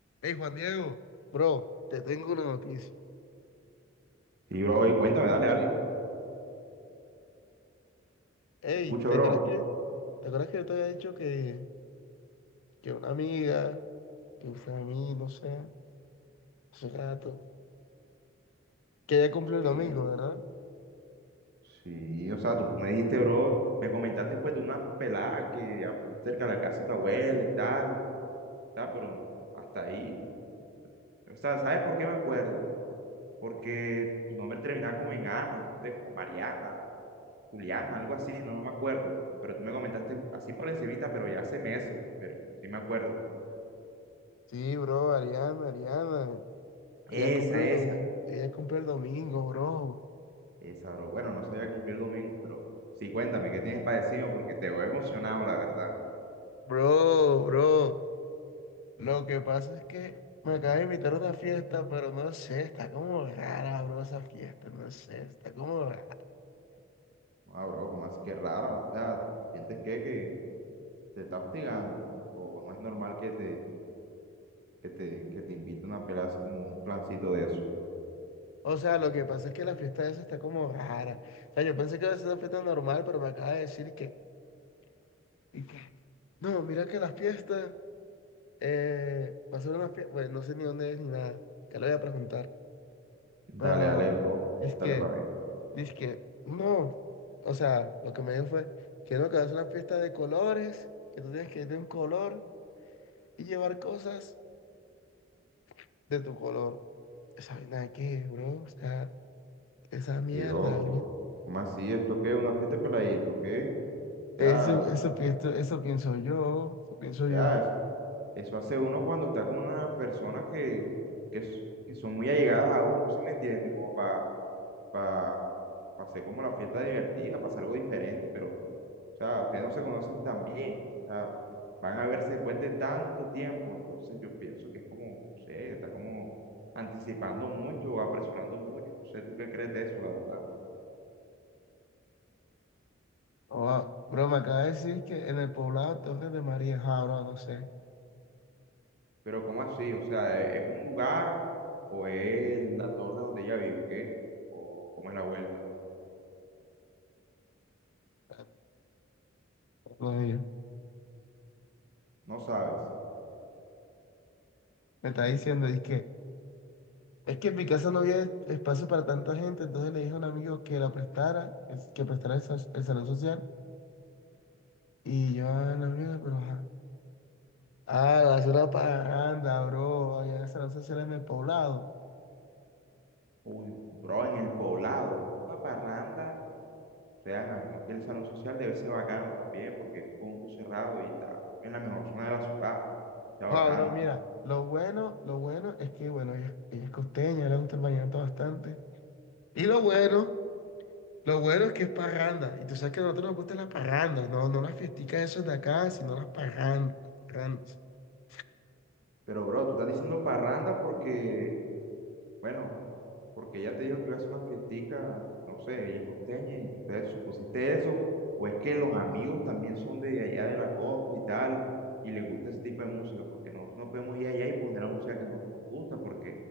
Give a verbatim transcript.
Hey, Juan Diego, bro, te tengo una noticia. Sí, bro, y cuéntame, dale, dale. Hey, Escucho, ¿te acuerdas que, bro. te acuerdas que yo te había dicho que, que una amiga que gusta de mí, no sé, hace rato, que ella cumple el domingo, ¿verdad? Sí, o sea, tú me dijiste, bro, me comentaste pues de una pelada que ya cerca de la casa de tu abuela y tal, o sea, pero hasta ahí. O sea, ¿sabes por qué me acuerdo? Porque tu nombre terminaba con en A, de Mariana, Juliana, algo así, no, no me acuerdo. Pero tú me comentaste así por encimita, pero ya hace meses, pero sí me acuerdo. Sí, bro, Ariana, Ariana. Ella Esa, cumple el, esa. dom- ella cumple el domingo, bro. Esa, bro. Bueno, no sabía cumplir el domingo, pero sí, cuéntame, ¿qué tienes para decirme? Porque te veo emocionado, la verdad. Bro, bro. Lo que pasa es que me acaba de invitar a una fiesta, pero no sé, está como rara, bro, esa fiesta, no sé, está como rara. Ah, bro, como así que raro. O sea, ¿sientes que, que te está hostigando? ¿O no es normal que te, que te, que te invite a una pelea así como un plancito de eso? O sea, lo que pasa es que la fiesta esa está como rara. O sea, yo pensé que iba a ser una fiesta normal, pero me acaba de decir que, y que, no, mira que la fiesta eh, va a ser una fiesta, bueno, no sé ni dónde es ni nada, que le voy a preguntar. Dale, dale, Pero, bro. dice Dale para que, ver. dice que, no, o sea, lo que me dijo fue que no, que va a ser una fiesta de colores, que tú tienes que ir de un color y llevar cosas de tu color. Esa vaina de qué, bro, o sea, esa Y mierda, bro. bro, ¿cómo así? ¿Esto qué? ¿Una fiesta por ahí? ¿Esto qué? Eso, Ya, eso pienso, eso pienso yo, eso pienso yo. ya, eso hace uno cuando está con una persona que, que, s- que son muy allegadas a uno, ¿sí me entiendes? Como para hacer como la fiesta divertida, para hacer algo diferente, pero, o sea, ustedes no se conocen tan bien, o sea, van a verse después de tanto tiempo, entonces yo pienso que es como, no sé, está como anticipando mucho o apresurando mucho, no sé, ¿tú qué crees de eso, la verdad? Oh, bro, me acaba de decir que en el poblado Torres de María, ah, bro, no sé. Pero ¿cómo así? O sea, ¿es un lugar o es la torre donde ella vive? ¿Qué? ¿O cómo es la vuelta? Lo digo. No sabes. Me está diciendo, es que, es que en mi casa no había espacio para tanta gente, entonces le dije a un amigo que la prestara, es- que prestara el, sa- el salón social, y yo a la amiga, pero ajá. Ah, va a ser una parranda, bro, allá en el salón social en el poblado. Uy, bro, en el poblado, una parranda. O sea, es que el salón social debe ser bacano también, porque es como cerrado y está en la mejor zona de la ciudad. Está Ah, bro, bacano. mira, lo bueno, lo bueno es que, bueno, ella, ella es costeña, le gusta el vallenato bastante. Y lo bueno Lo bueno es que es parranda. Y tú sabes que a nosotros nos gustan las parrandas, no, no las fiesticas esas de acá, sino las parrandas. parrandas. Pero, bro, tú estás diciendo parranda porque, bueno, porque ella te dijo que iba a hacer una fiestica, no sé, ella es costeña y ustedes supusiste eso, o es que los amigos también son de allá de la costa y tal, y les gusta ese tipo de música, porque nosotros no podemos ir allá y poner la música que nos gusta, porque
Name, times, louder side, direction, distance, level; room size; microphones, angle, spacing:
voice 1, 0.2-1.0 1.3-1.6 1.9-2.9 8.6-9.6 10.2-11.7 12.8-13.8 14.4-15.7 16.7-17.5 19.1-20.4 44.5-46.4 47.1-50.0 56.7-58.0 59.0-66.0 78.6-84.1 85.5-85.9 86.4-87.7 88.6-91.4 91.7-92.5 93.6-94.1 94.6-95.1 95.7-96.2 96.5-96.9 97.4-98.7 99.1-100.8 101.2-102.5 103.4-104.3 106.1-106.8 107.4-109.1 109.9-111.0 114.4-117.6 143.5-147.7 158.3-158.5 159.9-160.5 165.0-166.1 167.3-173.4 175.1-176.7 177.9-181.9 193.5-194.2 194.4-198.8 199.6-200.3 201.3-207.0 207.3-207.6 208.3-208.4, left 6 dB, 85° left, 0.4 m, -30 dB
voice 2, 4.5-5.7 8.9-9.3 19.7-20.0 21.7-23.5 23.8-25.9 26.2-27.9 28.8-29.2 29.5-30.2 31.3-32.6 33.4-36.9 37.5-39.2 39.4-40.2 40.5-43.1 47.1-48.0 50.6-52.6 53.0-55.9 67.5-69.2 69.5-70.3 71.2-72.1 72.4-73.6 74.8-77.6 93.5-94.4 94.8-95.2 110.3-110.8 111.5-113.7 114.4-114.9 117.3-117.6 118.4-120.8 121.3-121.6 121.9-124.2 124.9-125.4 126.0-128.5 129.2-130.8 131.1-131.3 131.8-134.5 134.9-135.2 135.5-136.3 136.7-138.8 139.1-140.4 149.2-151.3 151.9-154.1 154.5-155.5 162.2-162.8 183.4-183.8 184.0-185.2 185.5-186.3 187.2-191.4 191.6-192.8 193.4-193.9 209.3-211.5 212.4-212.7 213.4-218.0 218.4-221.6 222.0-226.3, right 1 dB, 55° right, 1.5 m, -32 dB
14.5 x 13.0 x 3.9 m
head